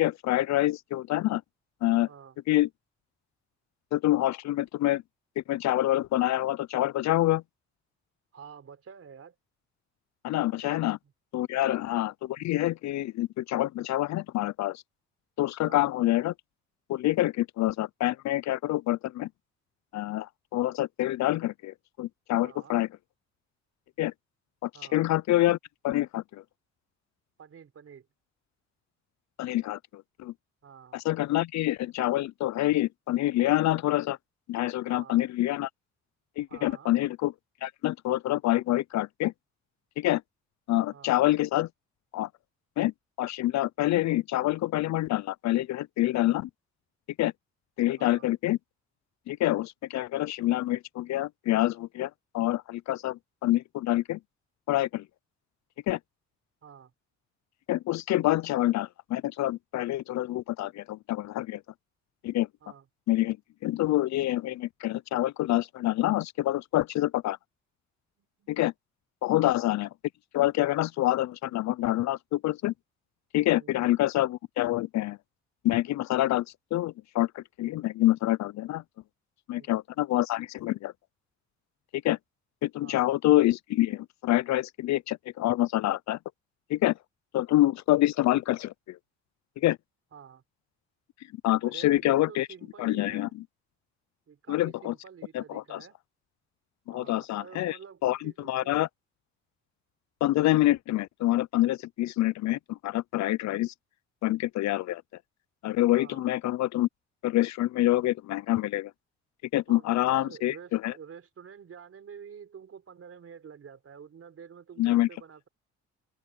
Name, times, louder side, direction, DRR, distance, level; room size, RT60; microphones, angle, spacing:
voice 1, 0.0-1.4 1.8-2.1 2.5-2.7 3.9-5.0 5.4-7.4 10.2-11.0 11.3-14.8 15.4-16.3 16.9-19.3 19.9-22.9 24.0-24.1 24.6-25.6 25.8-26.4 29.4-30.3 30.9-34.2 34.5-35.7 36.4-37.3 37.6-39.3 40.0-40.2 40.7-41.7 42.1-42.3 42.8-42.9 43.2-46.5 47.2-47.3 47.8-48.6 49.3-54.2 54.7-55.1 55.9-56.0 57.7-61.6 62.2-62.5 63.1-63.4 63.6-67.4 68.5-68.7 69.2-69.9 70.3-72.7 73.3-75.2 75.6-76.5 76.7-78.8 79.5-80.9 82.0-82.2 82.6-86.2 86.7-87.0 87.3-89.0 89.6-89.8 91.4-92.5 92.8-93.3 94.5-94.9 95.3-95.8 96.9-98.9 100.2-103.7 104.2-105.0 105.6-106.9 107.2-108.9 109.5-110.9 114.8-115.1, left 15 dB, 65° left, 0.5 m, -26 dB
voice 2, 2.1-2.4 8.3-9.3 10.6-10.8 11.5-11.9 15.6-15.9 22.4-22.8 24.7-25.1 27.4-28.1 30.6-31.0 34.9-35.2 36.5-36.9 40.9-41.2 48.0-48.3 56.6-56.9 62.6-62.9 68.2-68.5 69.3-69.6 73.6-73.9 79.5-79.8 82.8-83.1 90.1-90.4 91.6-93.4 94.3-96.0 96.9-98.8 105.9-106.3 109.7-115.5, right 7 dB, 50° right, 4.1 m, -49 dB
open air
cardioid pair, 90°, 30 cm